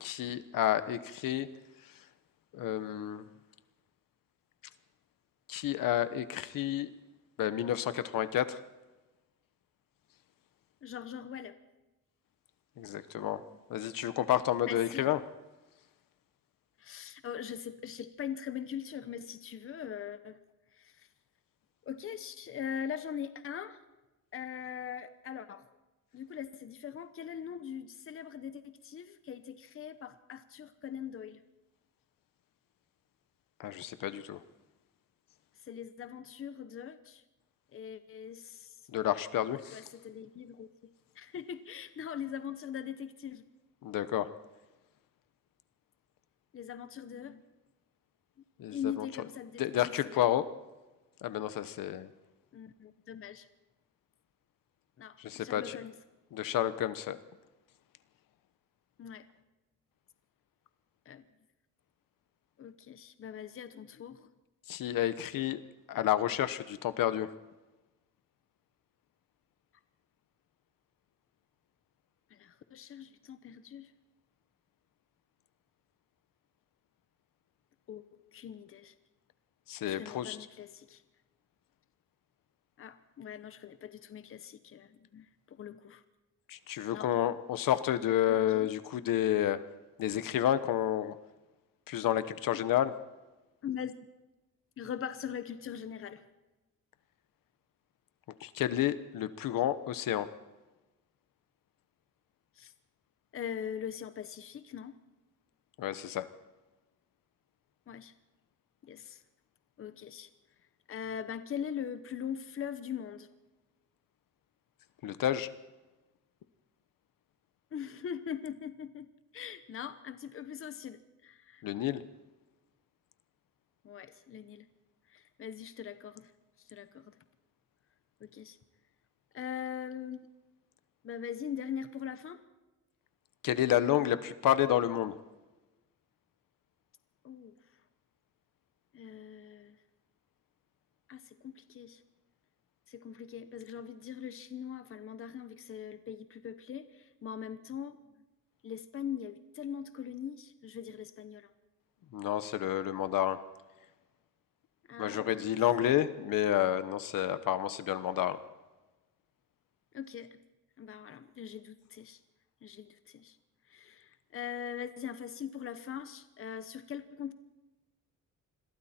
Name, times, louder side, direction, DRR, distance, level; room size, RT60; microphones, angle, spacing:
voice 1, 0.0-1.5 2.5-3.2 5.5-6.9 7.4-8.6 12.8-13.4 13.7-15.2 33.6-34.4 38.9-39.8 43.8-44.3 48.6-49.1 49.6-50.5 51.2-52.1 55.2-55.8 56.3-57.2 64.7-65.6 65.9-67.3 79.7-80.4 86.5-89.6 90.0-91.2 91.9-92.9 98.4-100.3 105.8-106.3 115.0-115.5 121.6-122.0 133.4-135.1 152.1-153.4 155.0-158.4, left 12 dB, 80° left, 13 dB, 1.1 m, -30 dB
voice 2, 10.8-11.6 14.7-15.1 16.8-20.4 20.7-21.1 21.9-23.8 24.3-25.7 26.1-31.4 35.6-37.2 37.7-38.8 39.7-43.4 46.5-47.4 48.7-50.3 52.5-53.5 55.0-55.9 59.0-59.2 61.1-61.2 62.6-64.3 72.3-73.9 77.9-78.9 79.8-81.0 82.8-86.0 86.9-87.1 88.3-88.7 92.5-92.6 93.6-93.9 94.8-96.3 102.6-102.7 103.3-105.0 107.9-108.1 108.8-109.2 109.8-110.3 110.9-113.3 117.7-121.6 123.8-124.7 125.1-126.3 126.6-127.1 128.2-128.6 129.3-130.3 131.0-132.4 137.2-137.6 138.9-139.8 141.1-142.0 142.9-148.0 148.6-151.5 154.9-155.5 156.4-156.5 159.9-160.4 160.8-162.2 162.6-163.4 163.7-167.3, left 8 dB, 40° left, 12 dB, 0.9 m, -41 dB
27.5 x 22.0 x 4.4 m, 1.1 s
cardioid pair, 175°, 33 cm